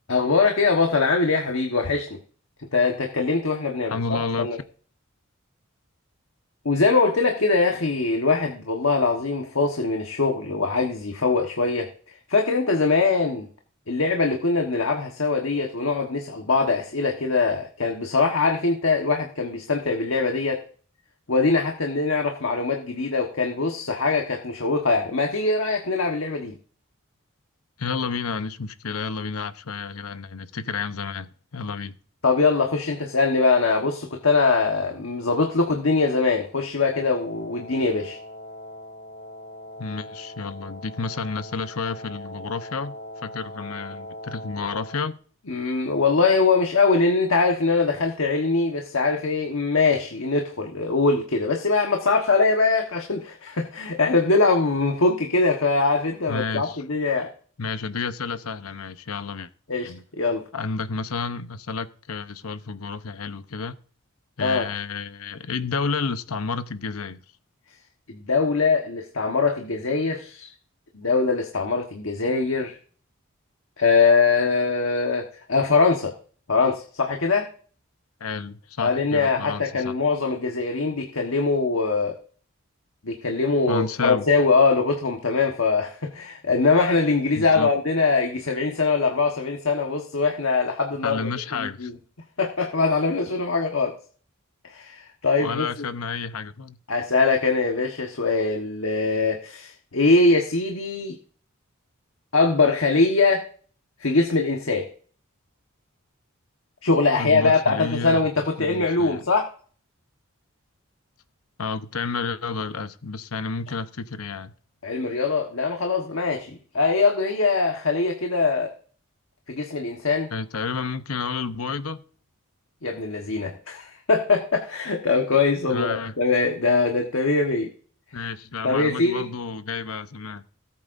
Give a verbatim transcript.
اخبارك ايه يا بطل؟ عامل ايه يا حبيبي؟ وحشني. انت انت اتكلمت واحنا بنلعب، الحمد لله صح؟ والله استنى. بخير. وزي ما قلت لك كده يا اخي، الواحد والله العظيم فاصل من الشغل وعايز يفوق شويه. فاكر انت زمان اللعبه اللي كنا بنلعبها سوا ديت، ونقعد نسأل بعض اسئله كده؟ كانت بصراحه، عارف انت، الواحد كان بيستمتع باللعبه ديت. ودينا حتى ان نعرف معلومات جديده، وكان بص حاجه كانت مشوقه يعني. ما تيجي، إيه رايك نلعب اللعبه دي؟ يلا بينا، ما عنديش مشكلة. يلا بينا نلعب شوية يا جدعان، نفتكر أيام زمان. يلا بينا. طب يلا خش انت اسألني بقى. انا بص كنت انا مظبط لكم الدنيا زمان. خش بقى كده واديني يا باشا. ماشي، يلا أديك مثلا أسئلة شوية في الجغرافيا. فاكر من تاريخ الجغرافيا؟ مم، والله هو مش قوي، لان انت عارف ان انا دخلت علمي. بس عارف ايه، ماشي ندخل قول كده، بس بقى ما تصعبش عليا بقى عشان احنا بنلعب ونفك كده، فعارف انت ما تصعبش ماشي. الدنيا يعني. ماشي، أديك أسئلة سهلة. ماشي يلا بينا. قشطة يلا. عندك مثلا أسألك آه، سؤال في الجغرافيا حلو كده. اه، آه، إيه الدولة اللي استعمرت الجزائر؟ الدولة اللي استعمرت الجزائر. الدولة اللي استعمرت الجزائر. آه آه فرنسا. فرنسا صح كده؟ حلو، اه، صح كده، لان حتى فرنسا كان صح. معظم الجزائريين بيتكلموا آه، بيتكلموا فرنساوي. فرنساوي. اه لغتهم تمام. ف انما احنا الانجليزي قعدوا بالظبط. عندنا يجي سبعين سنه ولا اربعة وسبعين سنه، بص، واحنا لحد النهارده متعلمناش لسه حاجة الانجليزي. ما اتعلمناش منهم حاجه خالص. طيب ولا بص، خدنا أي حاجة خالص. اسالك انا يا باشا سؤال. آه، ايه يا سيدي اكبر خليه في جسم الانسان؟ شغل احياء أكبر بقى بتاع ثالثه ثانوي. خلية انت كنت في علم علوم الإنسان. صح؟ اه، كنت علم رياضة للأسف، بس يعني ممكن أفتكر يعني. علم رياضه؟ لا، ما خلاص ماشي. آه، هي هي خليه كده في جسم الانسان. يعني تقريبا ممكن أقول البويضة. يا ابن اللذينه! طب كويس إيه والله، رأيك؟ تمام. ده ده انت مية مية. ماشي، لا طب يا معلوماتي سيدي، برضو جايبة زمان.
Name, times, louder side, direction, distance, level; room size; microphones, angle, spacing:
voice 1, 0.1-2.2 2.7-4.6 6.6-11.9 12.3-13.5 13.9-20.6 21.3-26.6 32.2-38.2 45.5-57.3 59.7-59.9 60.2-60.4 64.4-64.7 68.1-70.5 70.9-72.8 73.8-76.1 76.5-77.5 78.8-82.2 83.0-91.2 91.5-91.9 92.4-93.9 94.6-95.9 96.9-101.2 102.3-103.4 104.0-104.9 106.8-109.5 114.8-118.7 119.5-120.3 122.8-127.7 128.6-129.3, left 4 dB, 70° left, 1.3 m, -22 dB
voice 2, 3.8-4.5 27.8-31.9 39.8-43.0 43.2-45.2 56.3-56.8 57.6-59.5 59.8-60.0 60.5-63.8 64.4-67.2 78.2-79.9 83.7-84.3 87.4-87.7 91.0-91.9 95.4-96.8 107.1-108.3 108.6-109.2 111.6-114.5 120.3-122.0 125.7-126.1 128.1-130.4, left 4 dB, 85° left, 0.8 m, -30 dB
Wind instrument woodwind instrument, 36.8-45.1, equal, 55° left, 1.7 m, -41 dB
18.0 x 8.5 x 2.6 m
head